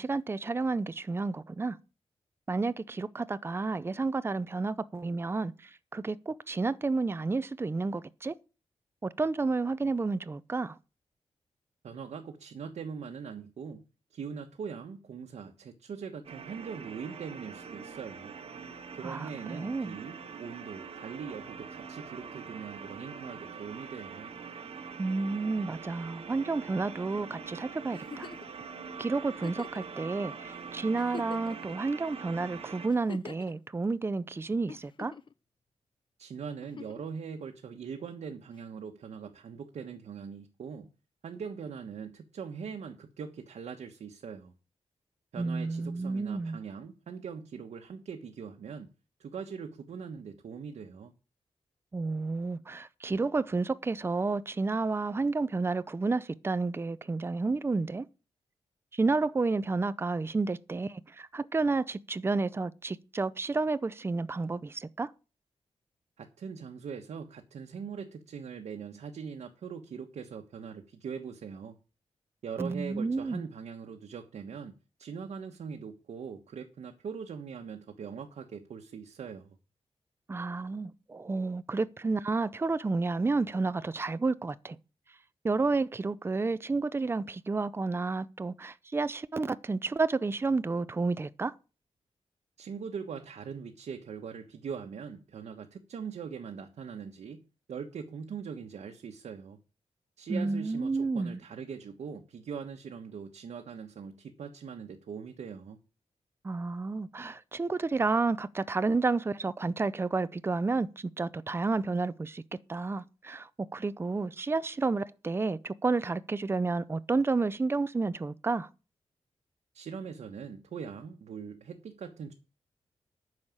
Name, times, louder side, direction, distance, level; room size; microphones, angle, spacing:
voice 1, 0.0-1.8 2.5-8.3 9.0-10.8 19.0-20.0 25.0-28.3 29.0-35.1 45.4-46.6 51.9-58.1 58.9-65.1 72.6-73.5 80.3-84.8 85.4-91.5 100.3-101.4 106.4-112.4 112.7-118.7, right 3 dB, 20° right, 0.5 m, -31 dB
voice 2, 11.8-13.8 14.1-18.4 18.9-24.3 36.2-40.9 41.2-44.5 45.3-48.9 49.2-51.1 66.2-71.8 72.4-74.7 75.0-79.5 92.6-99.6 100.2-105.8 119.7-122.3, right 6 dB, 90° right, 1.3 m, -41 dB
sound 1, 16.2-32.9, right 5 dB, 60° right, 1.4 m, -44 dB
Giggle, 27.9-28.5 29.4-29.9 30.5-30.6 30.9-31.7 32.9-33.5 34.7-35.3 36.6-37.1 38.6-38.7, left 5 dB, 45° left, 0.7 m, -44 dB
9.7 x 6.5 x 8.8 m
wide cardioid pair, 145°, 11 cm